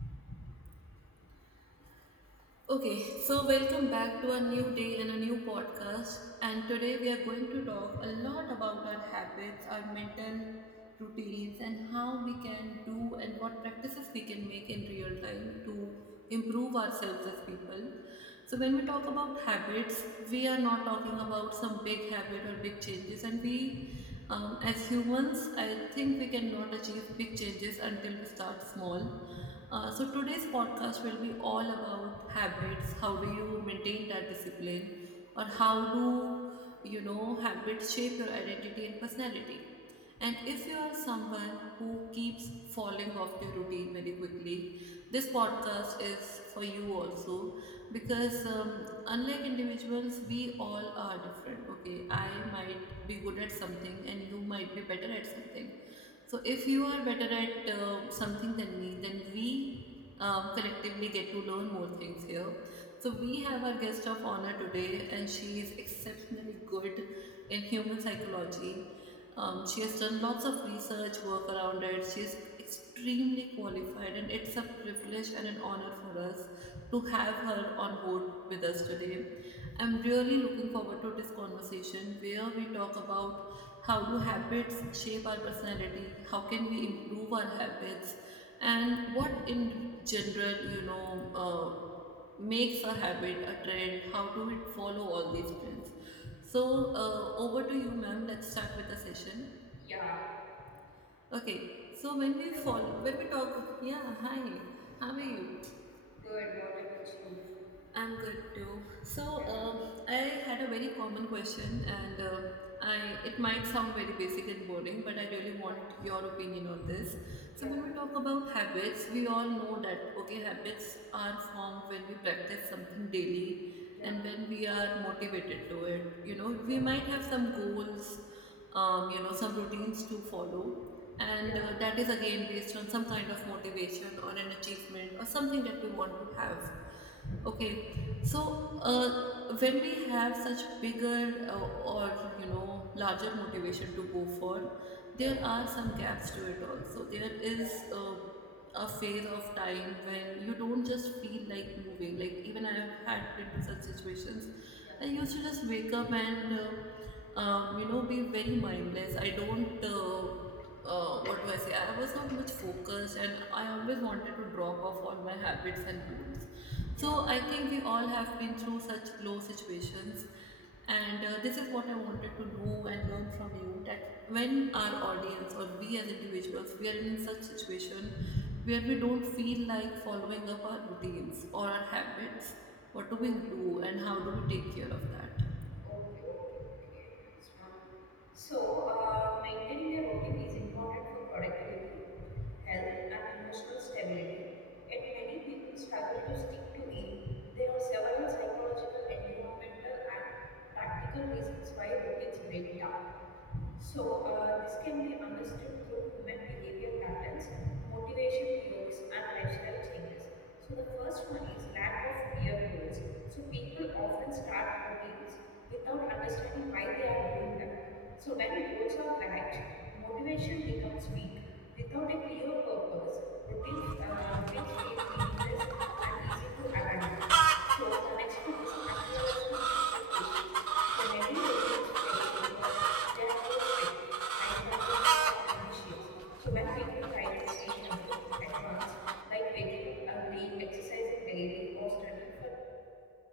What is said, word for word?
Okay, so welcome back to a new day and a new podcast. And today we are going to talk a lot about our habits, our mental routines, and how we can do and what practices we can make in real time to improve ourselves as people. So, when we talk about habits, we are not talking about some big habit or big changes, and we um, as humans, I think we cannot achieve big changes until we start small. Uh, so today's podcast will be all about habits. How do you maintain that discipline, or how do you know habits shape your identity and personality? And if you are someone who keeps falling off the routine very quickly, this podcast is for you also because um, unlike individuals, we all are different. Okay, I might be good at something and you might be better at something. So if you are better at uh, something than me, then we um, collectively get to learn more things here. So we have our guest of honor today, and she is exceptionally good in human psychology. Um, she has done lots of research work around it. She is extremely qualified, and it's a privilege and an honor for us to have her on board with us today. I'm really looking forward to this conversation where we talk about how do habits shape our personality, how can we improve our habits, and what in general, you know, uh, makes a habit a trend, how do we follow all these trends. So, uh, over to you, ma'am. Let's start with the session. Yeah. Okay, so when we follow, when we talk, yeah, hi, how are you? Good. What about you? I'm good too. So um, I had a very common question, and uh, I it might sound very basic and boring, but I really want your opinion on this. So when we talk about habits, we all know that okay, habits are formed when we practice something daily, and when we are motivated to it. You know, we might have some goals, um, you know, some routines to follow, and uh, that is again based on some kind of motivation or an achievement or something that we want to have. Okay, so uh, when we have such bigger uh, or you know larger motivation to go for, there are some gaps to it also. There is uh, a phase of time when you don't just feel like moving. Like even I have had into such situations. I used to just wake up and uh, um, you know be very mindless. I don't. Uh, uh, what do I say? I was not much focused, and I always wanted to drop off all my habits and rules. So I think we all have been through such low situations, and uh, this is what I wanted to know and learn from you. That when our audience or we as individuals we are in such situation where we don't feel like following up our routines or our habits, what do we do and how do we take care of that? Okay, okay, okay. That's fine. So, uh, maintaining a routine is important for productivity, health, and emotional stability. Yet many people struggle to stick to it. There are several psychological, environmental, and practical reasons why routines break down. So, uh, this can be understood through human behavior patterns, motivation cues, and lifestyle changes. So, the first one is lack of clear goals. So, people often start routines without understanding why they are doing them. So, when goals are vague, motivation becomes weak. Without a clear purpose, routines, uh, routines feel meaningless and easy to abandon. So, the next one is unrealistic expectations. So, many routines fail because they are too strict, unrealistic, and ambitious. So, when people try to change routines at once, like waking early, exercising daily, or studying for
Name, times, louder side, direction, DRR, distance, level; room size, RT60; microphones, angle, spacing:
voice 1, 2.7-10.5 11.0-15.9 16.3-34.9 35.3-39.6 40.2-59.7 60.2-91.8 92.4-99.5 101.3-101.6 102.0-105.7 107.9-112.5 112.8-130.7 131.2-136.6 136.9-137.8 138.3-139.2 139.5-148.3 148.7-156.8 157.1-160.3 160.8-170.6 170.9-174.0 174.3-178.4 178.6-182.5 182.9-185.3, right 1 dB, 25° right, 1 dB, 1.6 m, -36 dB
voice 2, 99.9-100.2 102.5-102.9 105.2-105.3 106.2-107.4 109.4-109.6 115.6-115.8 117.6-117.8 124.0-124.2 126.7-126.8 131.4-131.7 137.2-137.4 137.9-138.0 145.2-145.4 147.6-147.7 153.6-153.7 154.8-155.0 167.0-167.2 178.2-178.4 183.1-183.3 184.3-184.5 185.4-185.5 185.8-186.4 187.6-187.7 188.4-191.8 192.7-194.3 194.9-196.4 196.7-197.1 197.6-200.2 200.8-201.4 201.8-203.0 203.9-207.4 207.9-210.1 210.7-212.9 213.5-215.1 215.7-217.6 218.3-219.6 219.9-220.8 221.1-221.3 221.9-223.1 223.5-225.6 226.0-227.1 227.8-229.3 229.9-230.3 231.0-232.7 233.2-233.9 234.4-236.0 236.4-238.1 238.4-238.8 239.3-242.5, equal, 65° left, 1 dB, 5.2 m, -37 dB
sound 1, 223.6-239.2, right 7 dB, 80° right, 0.8 m, -34 dB
21.0 x 20.0 x 6.4 m, 2.8 s
head